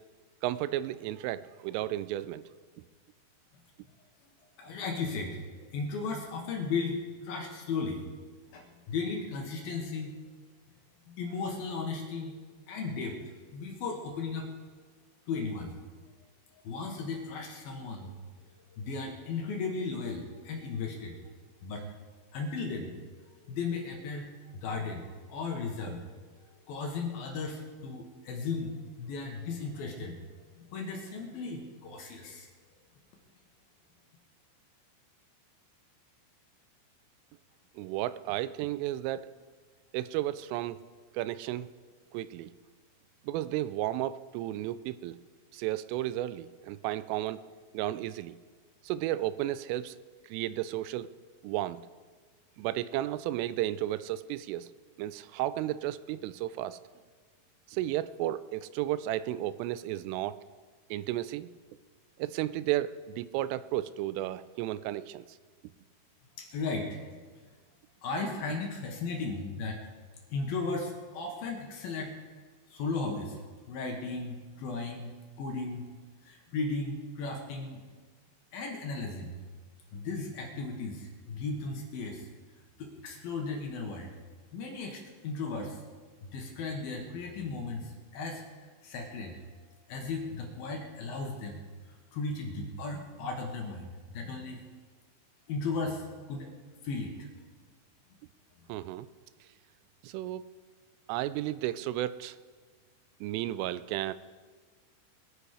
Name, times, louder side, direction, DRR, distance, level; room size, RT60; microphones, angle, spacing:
voice 1, 0.4-2.4 37.8-39.3 39.9-40.8 41.1-41.7 42.1-42.5 43.2-45.2 45.5-47.4 47.7-48.4 48.8-50.0 50.2-51.1 51.4-51.8 52.6-54.7 55.0-56.8 57.7-60.4 60.9-61.5 62.2-65.4 98.7-99.1 100.0-100.5 101.1-102.4 103.2-104.1, right 14 dB, 85° right, 15 dB, 3.0 m, -33 dB
voice 2, 4.6-5.4 5.7-8.0 8.5-10.2 11.1-12.4 12.7-14.5 15.3-15.7 16.6-18.1 18.7-21.2 21.6-21.9 22.3-23.0 23.5-26.0 26.4-30.2 30.7-32.5 66.4-67.2 68.0-69.8 70.3-72.1 72.7-73.4 73.7-75.9 76.2-77.8 78.5-79.4 79.9-82.3 82.8-84.1 84.5-85.8 86.2-88.4 88.8-89.4 89.9-91.6 92.1-94.6 95.5-96.5 96.8-97.3, left 4 dB, 70° left, 2 dB, 2.4 m, -36 dB
22.0 x 10.0 x 4.9 m, 1.5 s
omnidirectional pair, 5.9 m